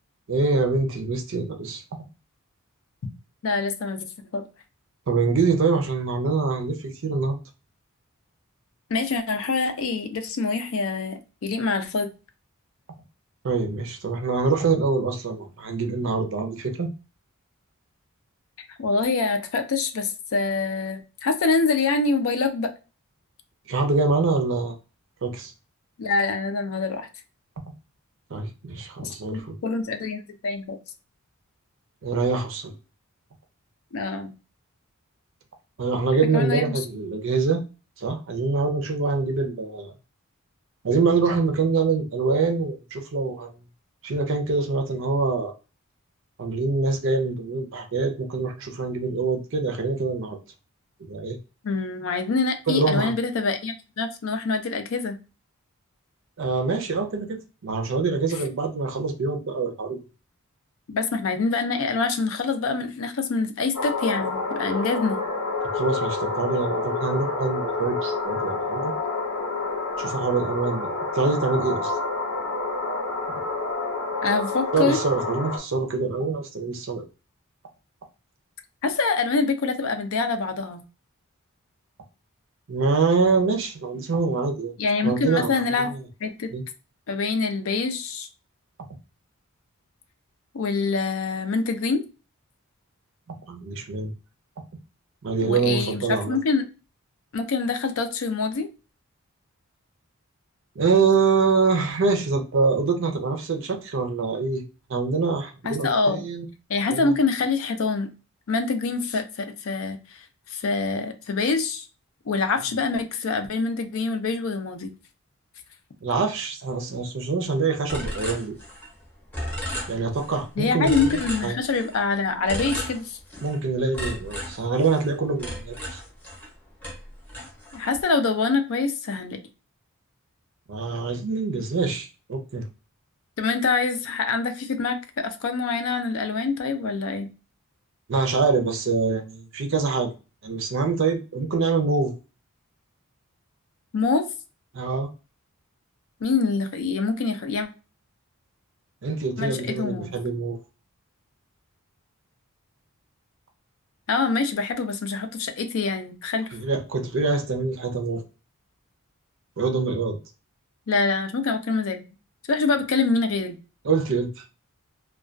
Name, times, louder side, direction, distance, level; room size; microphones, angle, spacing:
voice 1, 0.3-1.8 5.1-7.3 13.4-16.9 23.7-24.7 25.2-25.5 28.3-29.6 32.0-32.7 35.8-37.6 38.0-39.9 40.8-43.5 44.0-45.5 46.4-50.4 51.1-51.4 52.7-53.1 56.4-57.4 57.6-60.0 65.7-68.9 70.0-70.9 71.1-72.0 74.7-77.0 82.7-84.7 85.0-86.0 86.5-86.6 93.5-94.1 95.2-96.4 100.8-104.6 104.9-106.4 106.9-107.1 116.0-118.5 119.9-121.6 123.4-126.0 130.7-132.6 138.1-140.1 140.4-142.1 144.7-145.1 149.0-150.6 156.5-158.2 159.6-160.2 163.8-164.4, right 4 dB, 60° right, 0.5 m, -25 dB
voice 2, 3.4-4.1 4.3-4.4 8.9-12.1 18.6-22.7 26.0-27.1 29.0-30.8 33.9-34.3 36.3-36.6 51.6-55.2 60.9-65.2 74.2-75.0 78.8-80.8 84.8-85.9 86.2-86.5 87.1-88.3 90.5-92.0 95.4-96.7 97.3-98.7 105.6-106.2 106.7-108.1 108.5-110.2 110.5-111.9 112.3-114.9 120.6-123.2 127.7-129.4 133.4-137.3 143.9-144.3 146.2-147.7 149.4-150.1 154.1-156.5 160.9-162.0 162.5-163.6, left 4 dB, 65° left, 0.4 m, -25 dB
sound 1, 63.7-75.6, left 3 dB, 90° left, 0.8 m, -28 dB
sound 2, 117.9-119.0 119.3-120.4 120.8-122.0 122.5-123.6 123.9-126.5 126.8-128.0, equal, 10° left, 0.7 m, -34 dB
2.3 x 2.2 x 2.4 m
head